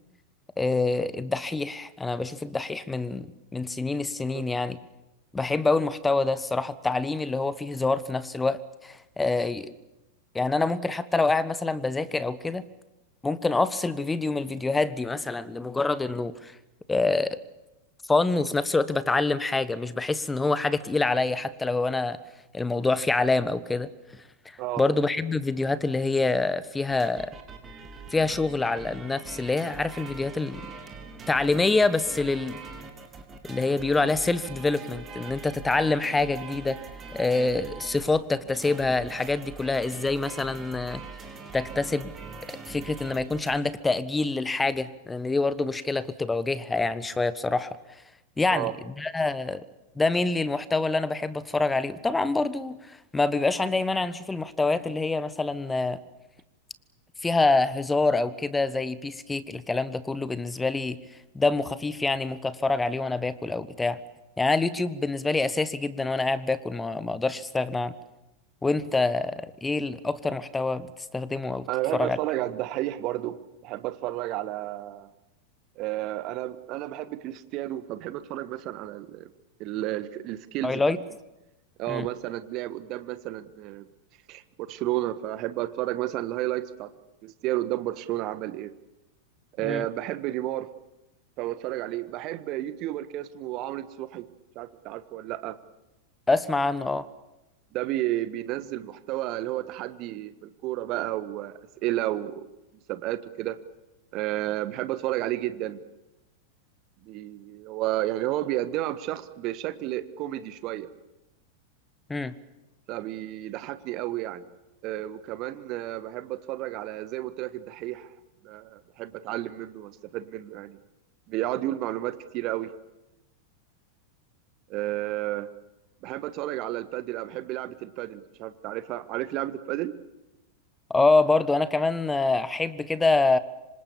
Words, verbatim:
آه، الدحيح، انا بشوف الدحيح من من سنين السنين يعني. بحب اوي المحتوى ده الصراحة، التعليمي اللي هو فيه هزار في نفس الوقت. آه، يعني انا ممكن حتى لو قاعد مثلا بذاكر او كده، ممكن افصل بفيديو من الفيديوهات دي مثلا، لمجرد انه فن، وفي نفس الوقت بتعلم حاجة، مش بحس ان هو حاجة تقيلة عليا حتى لو انا الموضوع فيه علام او كده. اه. برضو بحب الفيديوهات اللي هي فيها فيها شغل على النفس، اللي هي عارف الفيديوهات التعليمية بس لل... اللي هي بيقولوا عليها سيلف ديفلوبمنت، ان انت تتعلم حاجة جديدة، آه، صفات تكتسبها، الحاجات دي كلها ازاي مثلا آه، تكتسب فكرة ان ما يكونش عندك تأجيل للحاجة، لان دي برضه مشكلة كنت بواجهها يعني شوية بصراحة. يعني اه. ده ده مين لي المحتوى اللي انا بحب اتفرج عليه. طبعا برضه ما بيبقاش عندي اي مانع نشوف المحتويات اللي هي مثلا آه، فيها هزار او كده، زي بيس كيك، الكلام ده كله بالنسبه لي دمه خفيف يعني، ممكن اتفرج عليه وانا باكل او بتاع. يعني أنا اليوتيوب بالنسبه لي اساسي جدا وانا قاعد باكل، ما ما اقدرش استغنى عنه. وانت ايه ال- اكتر محتوى بتستخدمه او انا بحب بتتفرج اتفرج عليه؟ على الدحيح برضو، بحب اتفرج على آه، انا انا بحب كريستيانو، فبحب اتفرج مثلا على ال- ال- السكيلز هايلايت. بتاعته. اه امم. مثلا لعب قدام مثلا آه، برشلونة، فاحب اتفرج مثلا الهايلايتس بتاعت كريستيانو قدام برشلونة عمل ايه. أه امم. بحب نيمار، فبتفرج عليه. بحب يوتيوبر كده اسمه عمرو دسوحي، مش عارف انت عارفه ولا لا. اسمع عنه اه. ده بي بينزل محتوى اللي هو تحدي في الكورة بقى، وأسئلة ومسابقات وكده. أه بحب اتفرج عليه جدا. بي هو يعني هو بيقدمها بشخص بشكل كوميدي شوية، امم. فبيضحكني قوي يعني. أه وكمان أه بحب اتفرج على زي ما قلت لك الدحيح. أه بحب اتعلم منه واستفاد منه يعني، بيقعد يقول معلومات كتيرة قوي. أه بحب اتفرج على البادل، انا بحب لعبة البادل، مش عارف تعرفها؟ عارف لعبة البادل؟ اه برضو انا كمان آه، احب كده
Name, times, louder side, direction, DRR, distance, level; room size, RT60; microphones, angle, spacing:
voice 1, 0.6-4.8 5.3-9.7 10.3-12.6 13.2-16.5 16.9-17.4 18.1-22.2 22.5-23.9 24.4-27.3 28.1-30.6 31.3-32.6 33.4-36.8 37.1-41.0 41.5-42.1 42.5-47.8 48.4-48.7 49.0-49.6 50.0-56.0 57.2-61.0 61.3-64.0 64.4-67.9 68.6-70.9 71.1-71.7 71.9-72.2 80.6-81.0 81.9-82.1 89.6-89.8 96.3-97.1 112.1-112.3 130.9-133.4, left 3 dB, 10° left, 16 dB, 1.3 m, -26 dB
sound 1, 26.9-43.6, right 4 dB, 25° right, 3.5 m, -43 dB
voice 2, 71.7-73.4 73.6-75.1 75.7-79.3 79.6-81.0 81.8-83.9 84.3-86.9 87.2-88.7 89.6-90.7 91.4-94.3 94.5-95.6 97.7-102.5 102.9-103.6 104.1-105.8 107.0-110.9 112.9-114.5 114.8-118.1 118.4-120.8 121.3-122.7 124.7-125.5 126.0-129.9, right 15 dB, 40° right, 13 dB, 1.5 m, -32 dB
26.5 x 26.0 x 7.2 m, 0.97 s
figure-of-eight pair, 90°, 0 cm